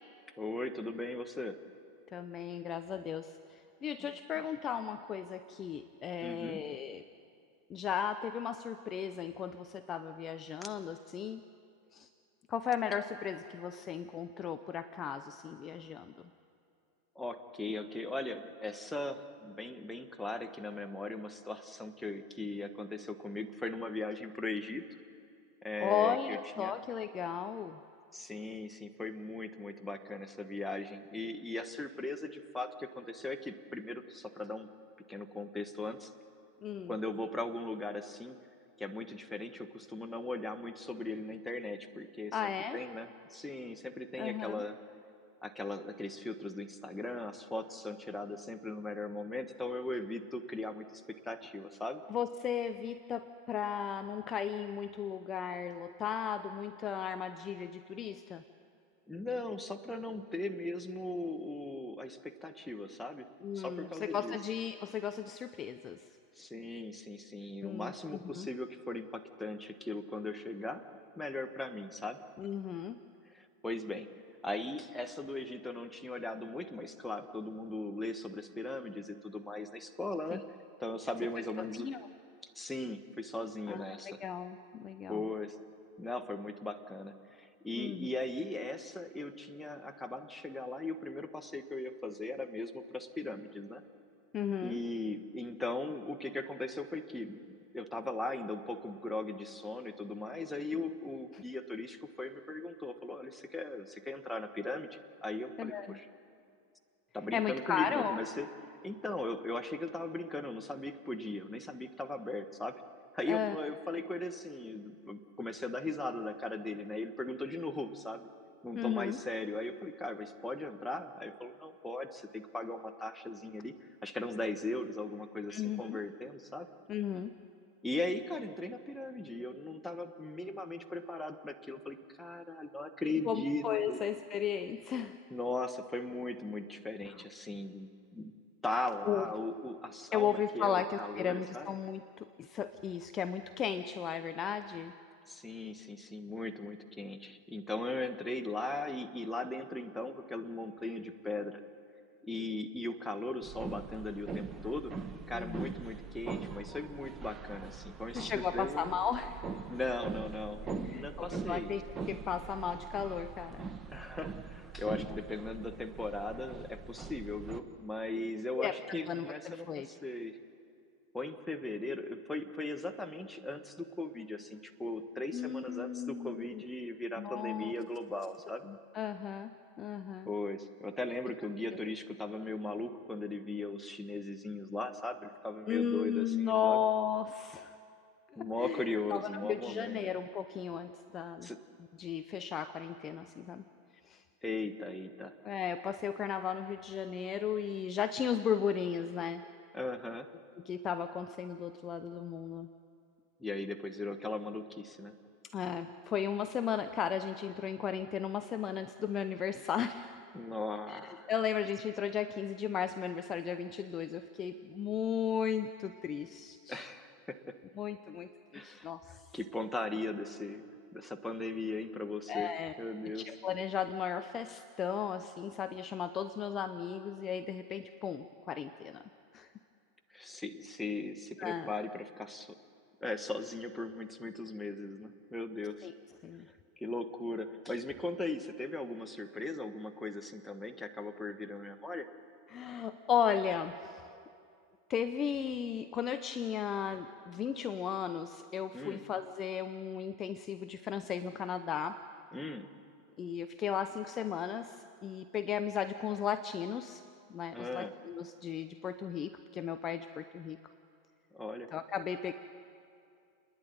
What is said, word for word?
Oi, tudo bem e você? Também, graças a Deus. Viu, deixa eu te perguntar uma coisa aqui, Uhum. eh, já teve uma surpresa enquanto você estava viajando, assim? Qual foi a melhor surpresa que você encontrou por acaso, assim, viajando? Ok, ok. Olha, essa bem bem clara aqui na memória, uma situação que eu que aconteceu comigo foi numa viagem para o Egito, eh, que eu Olha tinha só que legal. sim, sim, foi muito, muito bacana essa viagem. E e a surpresa de fato que aconteceu é que, primeiro, só para dar um pequeno contexto antes, Hum. quando eu vou para algum lugar assim, que é muito diferente, eu costumo não olhar muito sobre ele na internet, porque Ah, sempre é? tem, né sim, sempre tem Aham. aquela Aquela aqueles filtros do Instagram, as fotos são tiradas sempre no melhor momento, então eu evito criar muita expectativa, sabe. Você evita pra não cair em muito lugar lotado, muita armadilha de turista? Não, só para não ter mesmo o a expectativa, sabe. Só por Hum, você causa gosta disso. de você gosta de surpresas. Sim, sim, sim. O Hum, máximo uhum, possível que for impactante aquilo quando eu chegar, melhor para mim, sabe. uhum. Pois bem, aí essa do Egito eu não tinha olhado muito, mas claro, todo mundo lê sobre as pirâmides e tudo mais na escola, Sim. né, então eu Você sabia foi mais ou menos o sozinho? sim, fui sozinho Ah, nessa. legal, legal. Pois. Não, foi muito bacana. E Uhum. e aí essa eu tinha acabado de chegar lá e o primeiro passeio que eu ia fazer era mesmo para as pirâmides, né. Uhum. E então o que que aconteceu foi que eu estava lá ainda um pouco grogue de sono e tudo mais, aí o o guia turístico foi e me perguntou, falou: "Olha, você quer você quer entrar na pirâmide?" Aí eu falei: Hã. "Poxa, tá É muito brincando comigo, né?" Eu caro? comecei então, eu eu achei que ele estava brincando, eu não sabia que podia, eu nem sabia que estava aberto, sabe. Aí eu Hã. fa eu falei com ele assim, eu comecei a dar risada da cara dele, né, e ele perguntou de novo, sabe, num tom mais Uhum. sério. Aí eu falei: "Cara, mas pode entrar?" Aí ele falou: "Não, pode, você tem que pagar uma taxazinha ali", acho que era uns dez euros, alguma coisa assim, Uhum. convertendo, sabe. Uhum. E aí, cara, entrei na pirâmide e eu não estava minimamente preparado para aquilo, eu falei: "Caralho, não E como foi acredito". essa experiência? Nossa, foi muito, muito diferente, assim, tá Eu lá, o o a eu sauna ouvi que é o falar que as calor, pirâmides são sabe. muito isso isso, que é muito quente lá, é verdade? Sim, sim, sim, muito, muito quente. Então eu entrei lá e e lá dentro então, com aquela montanha de pedra e e o calor, o sol batendo ali o tempo todo, cara, muito, muito quente, mas foi muito bacana, assim, foi uma Você chegou a passar surpresa. mal? Não, não, não, não O pessoal passei. acredita que passa mal de calor, cara. Eu acho que dependendo da temporada é possível, viu. Mas eu Que acho época que do ano você nessa eu não foi? passei. Foi em fevereiro, foi foi exatamente antes do Covid, assim, tipo três semanas antes do Hum, Covid virar pandemia nossa. global, sabe. Aham, aham. Pois. Eu até lembro que o guia turístico estava meio maluco quando ele via os chinesesinhos lá, sabe, ele ficava meio doido Hum, assim, sabe. nossa. Mó Eu estava curioso, no mó Rio de momento. Janeiro um pouquinho antes da Você de fechar a quarentena, assim, sabe. eita, eita. É, eu passei o carnaval no Rio de Janeiro e já tinha os burburinhos, né, Aham. do que estava acontecendo do outro lado do mundo. E aí depois virou aquela maluquice, né. É, foi uma semana cara, a gente entrou em quarentena uma semana antes do meu aniversário. Eu Nossa. lembro, a gente entrou dia quinze de março, meu aniversário é dia vinte e dois, eu fiquei muito triste. Muito, muito triste, Que nossa. pontaria desse dessa pandemia, hein, pra você. É, Meu eu tinha Deus. planejado o maior festão, assim, sabe, ia chamar todos os meus amigos e aí de repente, pum, quarentena. Se se se É, prepare pra ficar so é, sozinha por muitos, muitos meses, né. Meu sim, Deus, sim. que loucura. Mas me conta aí, você teve alguma surpresa, alguma coisa assim também que acaba por vir à memória? Olha, teve quando eu tinha vinte e um anos, eu fui Hum, fazer um intensivo de francês no Canadá, hum, e eu fiquei lá cinco semanas e peguei amizade com os latinos, né, os hã, latinos de de Porto Rico, porque meu pai é de Porto Rico, olha. então eu acabei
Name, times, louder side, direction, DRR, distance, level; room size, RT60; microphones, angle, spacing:
voice 1, 0.4-1.6 4.3-4.4 6.2-6.6 17.1-24.8 25.6-26.8 28.1-34.7 35.1-36.1 36.9-38.4 38.8-44.8 45.4-52.0 59.1-63.3 63.5-64.4 66.4-70.9 71.2-72.2 73.3-74.1 74.4-80.4 80.8-81.9 82.5-84.2 85.1-85.6 86.0-93.8 94.6-97.4 97.7-106.1 107.1-108.5 108.8-112.7 113.1-118.3 118.6-126.7 127.8-134.0 135.3-138.3 138.6-141.7 145.3-151.6 152.2-154.9 155.3-158.9 159.7-161.7 163.9-170.4 171.1-178.7 180.3-186.8 188.4-190.1 191.4-191.6 194.4-195.3 199.7-200.3 203.4-205.1 210.3-211.3 216.7-217.4 218.5-220.7 220.9-222.5 222.8-223.2 230.1-232.5 233.0-235.9 236.8-242.1 248.7-249.0 252.3-252.7 257.5-257.9 261.3-261.7, left 2 dB, 5° left, 6 dB, 1.3 m, -39 dB
voice 2, 2.1-7.0 7.7-11.4 11.9-12.1 12.5-16.1 25.8-27.8 36.6-36.9 42.3-42.8 44.2-44.6 52.1-58.4 63.4-66.0 67.6-68.5 72.4-73.0 80.3-80.4 81.8-82.1 83.7-85.2 87.8-88.1 94.3-94.8 105.6-106.0 107.3-108.2 113.3-113.6 118.7-119.2 125.5-126.0 126.9-127.3 133.2-135.2 137.1-137.2 139.1-139.3 140.1-144.9 155.3-155.7 158.1-159.6 160.7-161.8 162.1-163.7 165.0-165.1 168.6-169.9 175.3-176.6 177.2-177.7 178.6-180.3 185.7-187.8 188.3-188.8 189.1-191.5 192.0-193.6 194.1-194.2 195.4-199.4 200.7-202.7 205.5-210.2 210.9-211.0 211.3-216.9 217.8-219.0 222.3-222.7 223.1-229.0 229.3-229.5 231.4-231.7 235.8-235.9 236.2-236.5 242.5-244.1 244.9-252.0 253.2-257.0 257.3-260.6 261.7-262.3, left 8 dB, 30° left, 10 dB, 0.7 m, -35 dB
sound 1, 153.4-167.6, right 5 dB, 20° right, 1.2 m, -43 dB
30.0 x 11.0 x 9.4 m, 2.4 s
supercardioid pair, 135°, 0 cm